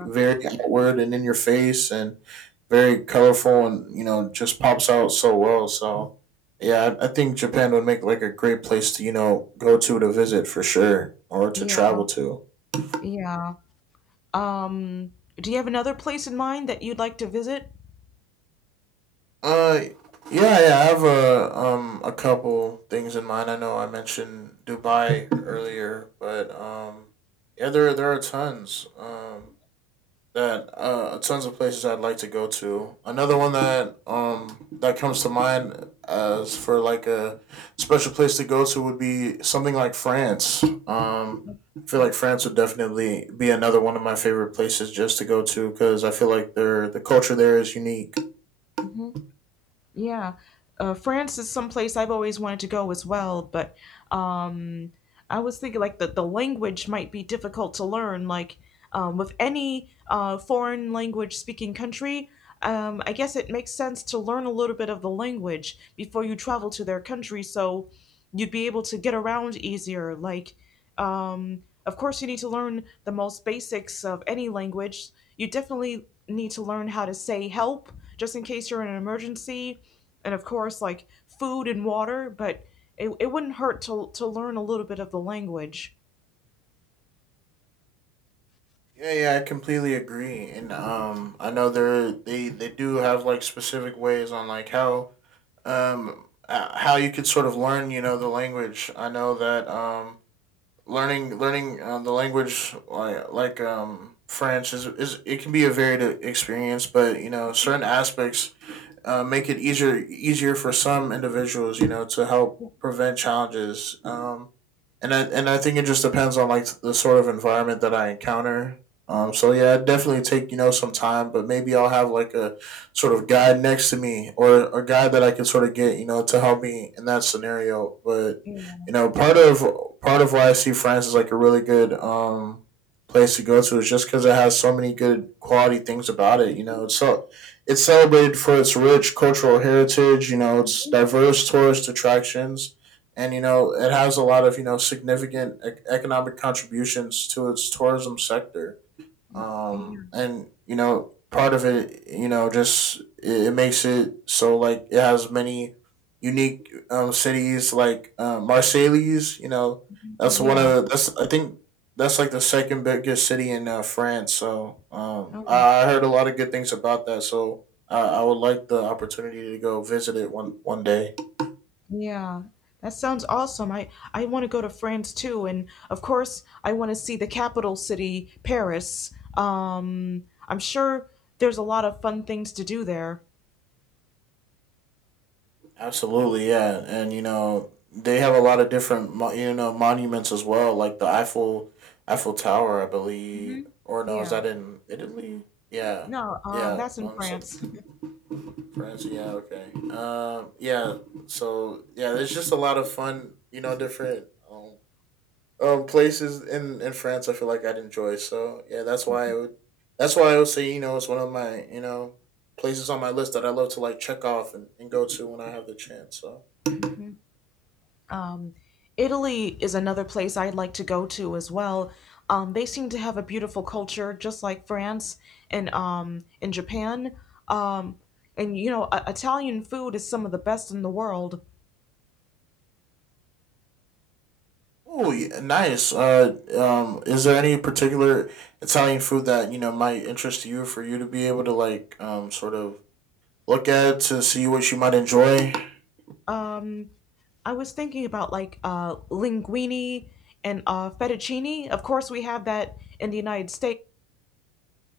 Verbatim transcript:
very outward and in your face and very colorful and you know just pops out so well. So yeah, I, I think Japan would make like a great place to you know go to to visit for sure or to Yeah, travel to. yeah. Um, do you have another place in mind that you'd like to visit? Uh, yeah, yeah. I have a um a couple things in mind. I know I mentioned Dubai earlier, but um, yeah, there there are tons um that uh tons of places I'd like to go to. Another one that um that comes to mind as for like a special place to go to would be something like France. Um, I feel like France would definitely be another one of my favorite places just to go to because I feel like their the culture there is unique. Hmm. Yeah, uh, France is someplace I've always wanted to go as well, but um, I was thinking like the the language might be difficult to learn. Like um, with any uh, foreign language speaking country, um, I guess it makes sense to learn a little bit of the language before you travel to their country, so you'd be able to get around easier. Like, um, of course, you need to learn the most basics of any language. You definitely need to learn how to say help just in case you're in an emergency, and of course like food and water, but it, it wouldn't hurt to, to learn a little bit of the language. Yeah, yeah, I completely agree, and um, I know there they they do have like specific ways on like how um uh, how you could sort of learn you know the language. I know that um learning learning uh, the language like like um French is, is it can be a varied experience, but you know certain aspects uh, make it easier easier for some individuals, you know, to help prevent challenges. Um, and I and I think it just depends on like the sort of environment that I encounter. Um, so yeah, I'd definitely take you know some time, but maybe I'll have like a sort of guide next to me or a guide that I can sort of get you know to help me in that scenario. But you know, part of part of why I see France as like a really good um place to go to is just because it has so many good quality things about it. You know, it's so it's celebrated for its rich cultural heritage. You know, its diverse tourist attractions, and you know, it has a lot of you know significant ec- economic contributions to its tourism sector. Um, Yeah. and you know, part of it, you know, just it, it makes it so like it has many unique um, cities like uh, Marseilles. You know, that's one Yeah. of that's I think that's like the second biggest city in uh, France. So um, Oh. I I heard a lot of good things about that. So I I would like the opportunity to go visit it one one day. Yeah, that sounds awesome. I, I want to go to France too. And of course, I want to see the capital city, Paris. Um, I'm sure there's a lot of fun things to do there. Absolutely, yeah, and you know they have a lot of different mo- you know monuments as well, like the Eiffel Eiffel Tower, I Hmm. believe, or no, is Yeah. that in Italy? Yeah, No, um, yeah. that's in Um, so France. France, yeah, okay. Um, yeah. So yeah, there's just a lot of fun, you know, different um, um places in in France. I feel like I'd enjoy. So yeah, that's why I would. That's why I would say you know it's one of my you know places on my list that I love to like check off and, and go to when I have the chance. So Mhm. Um, Italy is another place I'd like to go to as well. Um, they seem to have a beautiful culture, just like France and um, in Japan. Um, and you know, uh, Italian food is some of the best in the world. oh, yeah, nice. Uh, um, is there any particular Italian food that you know might interest you for you to be able to like um sort of look at to see what you might enjoy? Um, I was thinking about like uh, linguine and uh, fettuccine. Of course, we have that in the United States.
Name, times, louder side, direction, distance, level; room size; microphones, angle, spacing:
voice 1, 0.0-6.1 6.6-12.4 12.7-12.8 19.4-19.9 20.2-27.0 27.6-29.4 30.3-41.4 41.9-48.0 89.0-95.0 95.6-96.1 96.5-100.1 100.9-112.5 112.8-114.5 115.0-118.7 119.1-128.3 128.6-132.6 133.1-142.7 143.2-148.7 149.3-151.0 151.3-155.7 156.2-159.7 160.2-161.5 162.0-167.5 167.9-171.1 171.4-171.5 185.8-187.6 187.9-191.6 192.1-193.6 193.9-195.4 195.7-196.1 196.5-197.1 197.6-197.7 198.3-198.4 198.7-201.0 201.3-204.2 204.5-204.7 205.6-209.5 210.0-212.1 212.6-216.4 216.6-216.9 234.9-242.7 243.5-245.7, right 7 dB, 40° right, 0.9 m, -22 dB
voice 2, 11.6-12.1 13.0-13.6 14.3-15.1 15.4-17.7 41.5-41.6 42.0-42.1 48.9-49.1 50.0-50.3 50.8-54.9 55.3-58.5 58.9-67.8 68.3-70.4 71.0-71.6 71.9-75.1 75.4-76.0 76.3-77.8 78.2-79.7 80.2-81.0 81.4-82.6 83.0-85.9 107.6-107.7 112.6-112.7 128.5-128.9 140.8-141.0 149.3-149.4 149.7-150.1 160.0-160.7 165.3-165.6 171.9-172.5 172.8-180.2 180.5-181.0 181.4-183.2 193.3-193.7 194.1-194.4 196.1-197.8 217.0-217.1 218.1-218.5 219.0-227.1 227.5-227.9 228.4-231.4 246.3-246.9 247.4-250.1 250.4-252.7 253.0-253.7, left 6 dB, 25° left, 0.3 m, -28 dB
5.7 x 2.6 x 2.6 m
supercardioid pair, 125°, 0 cm